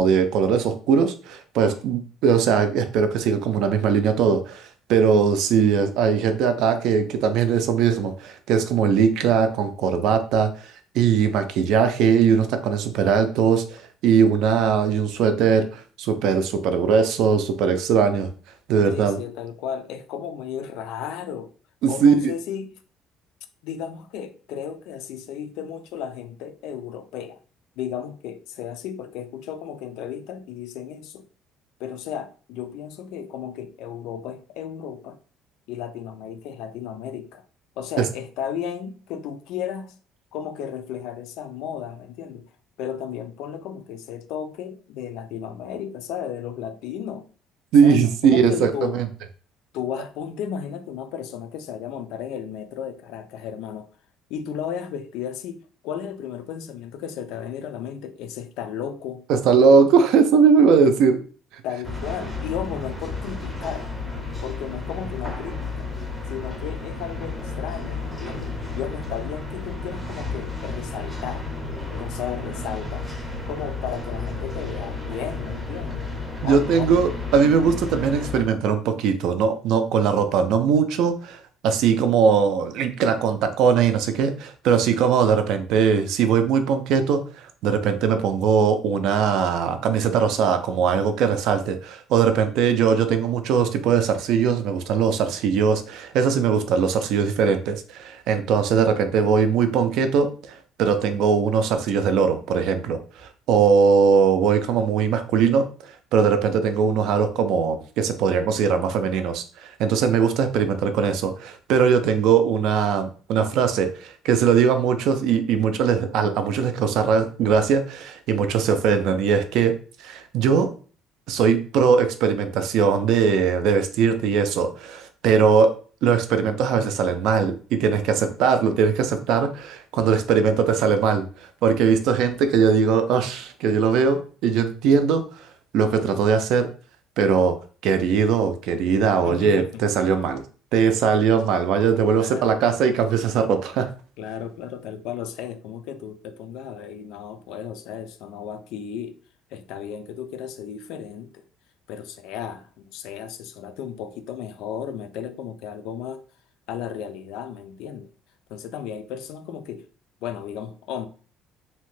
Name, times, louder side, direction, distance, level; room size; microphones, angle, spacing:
voice 1, 0.0-13.6 14.0-18.3 18.7-19.2 21.8-22.3 38.0-38.1 47.7-49.1 59.3-61.2 76.4-87.2 87.6-105.7 106.1-119.7 120.0-120.7 121.3-125.7 126.0-131.2 131.6-135.2 135.7-136.7 137.2-137.5 137.8-140.4 140.7-143.9, right 6 dB, 65° right, 0.4 m, -20 dB
voice 2, 18.9-21.5 21.9-22.7 23.6-27.4 27.8-31.2 31.8-35.2 35.7-37.4 37.8-40.0 40.3-42.4 42.8-47.3 47.8-49.0 49.7-53.9 54.3-59.2 61.6-63.9 64.4-65.9 66.3-71.5 71.9-73.1 73.5-76.1 76.4-76.9 139.2-139.8 142.1-142.7 144.2-149.1 149.5-151.4 151.9-156.2 156.7-158.1 158.5-159.8 160.2-161.1, left 8 dB, 75° left, 0.4 m, -34 dB
sound 1, 61.8-78.4, left 3 dB, ahead, 0.5 m, -32 dB
2.8 x 2.1 x 3.1 m
cardioid pair, 170°, 0 cm